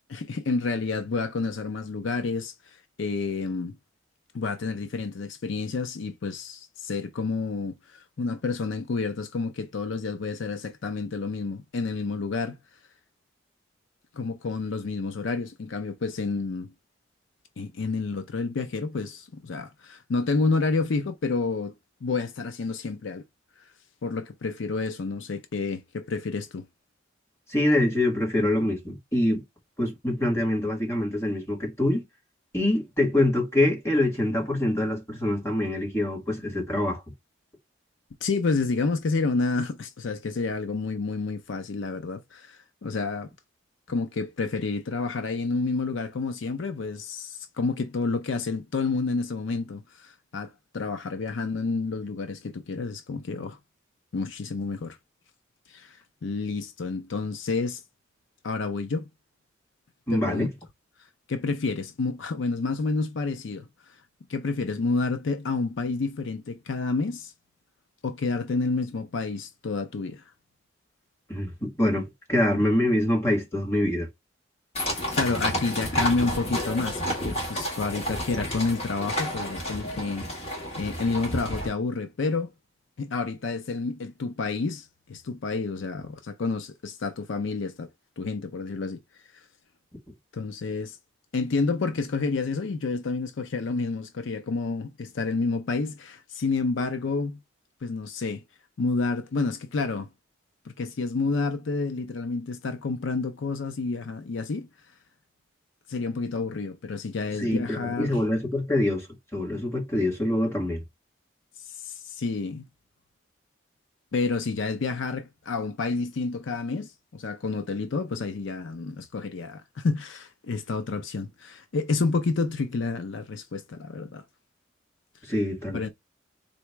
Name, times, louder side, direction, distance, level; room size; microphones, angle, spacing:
voice 1, 0.1-2.5 3.0-3.8 4.3-12.6 14.1-16.7 17.6-21.7 22.0-23.2 24.0-26.7 38.2-43.3 43.9-53.6 54.1-55.0 55.7-57.8 58.4-59.1 60.1-60.5 61.3-63.7 64.3-67.3 68.0-70.2 74.9-82.5 83.0-87.9 88.2-89.0 90.3-91.0 91.3-97.4 97.8-98.4 98.8-100.1 100.7-104.7 105.9-108.2 111.6-112.6 114.1-124.2 125.7-125.9, left 4 dB, 70° left, 0.5 m, -29 dB
voice 2, 27.5-29.4 29.8-32.0 32.5-37.0 60.1-60.5 71.3-74.1 107.4-109.1 109.3-110.8 125.3-125.9, left 1 dB, 15° left, 1.3 m, -25 dB
sound 1, 74.8-81.7, equal, 30° left, 1.4 m, -30 dB
4.0 x 2.0 x 4.4 m
head